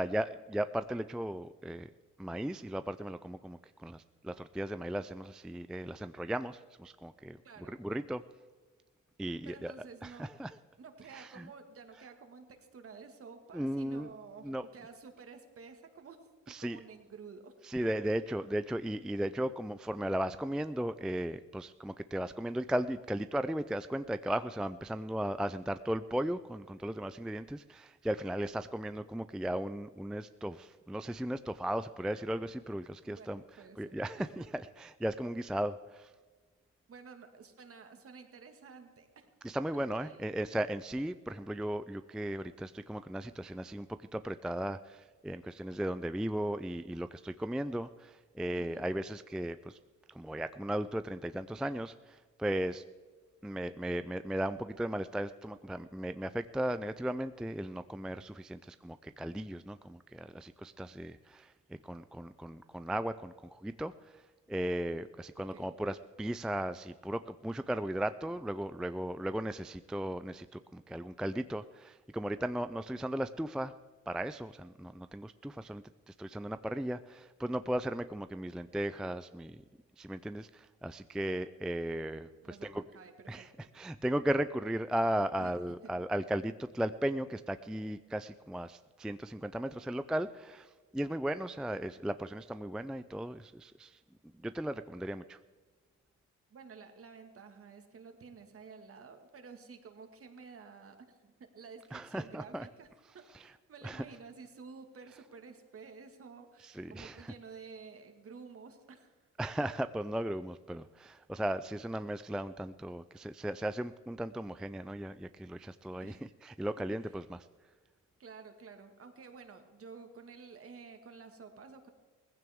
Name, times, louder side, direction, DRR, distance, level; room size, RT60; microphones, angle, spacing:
voice 1, 0.0-1.9 2.2-7.4 7.7-8.2 9.2-9.7 10.0-10.5 11.1-11.5 13.5-14.1 14.4-14.6 16.5-16.8 17.6-33.4 33.8-36.1 39.4-49.8 50.1-52.8 53.4-73.7 74.1-79.6 80.0-82.8 83.3-83.5 83.7-95.4 101.9-102.7 103.3-103.4 103.8-104.0 106.6-107.3 109.4-117.4, right 1 dB, ahead, 12 dB, 0.3 m, -36 dB
voice 2, 7.4-7.8 9.5-10.3 10.8-17.5 33.0-34.0 36.9-39.3 39.7-40.5 48.6-48.9 65.5-65.8 81.3-81.5 82.4-82.7 82.9-83.7 85.4-85.5 85.8-85.9 96.5-102.9 103.1-109.2 109.6-109.7 116.0-116.4 118.2-121.9, right 5 dB, 50° right, 6 dB, 1.9 m, -52 dB
17.5 x 15.5 x 3.6 m, 1.4 s
cardioid pair, 90°, 30 cm